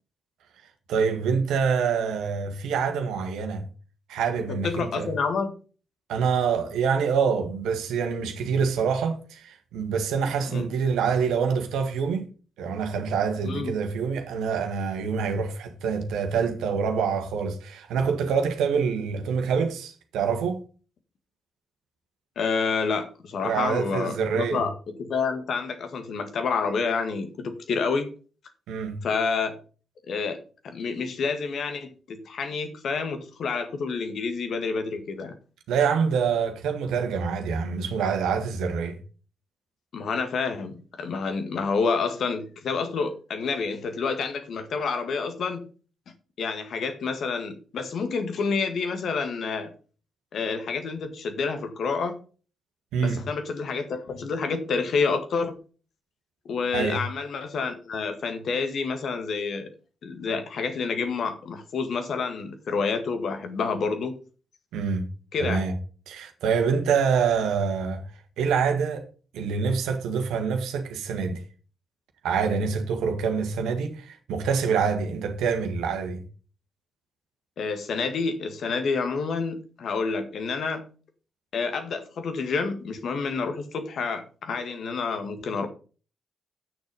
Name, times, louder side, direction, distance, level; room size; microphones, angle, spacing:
voice 1, 0.9-3.7 4.1-5.1 6.1-12.3 12.6-20.6 23.4-24.6 28.7-29.0 35.7-39.0 52.9-53.2 56.7-57.0 64.7-65.1 65.4-65.8 66.1-68.0 68.4-69.1 69.3-71.4 72.2-76.2, right 6 dB, 75° right, 1.7 m, -26 dB
voice 2, 4.5-5.5 10.5-10.7 13.4-13.8 22.4-24.7 25.0-28.1 29.0-29.6 30.1-35.3 39.9-45.7 46.4-49.7 50.3-52.2 53.0-55.6 56.5-59.7 60.0-64.2 65.3-65.7 77.6-80.9 81.5-85.7, left 5 dB, 65° left, 1.8 m, -28 dB
9.0 x 6.7 x 5.4 m
hypercardioid pair, 45°, 0 cm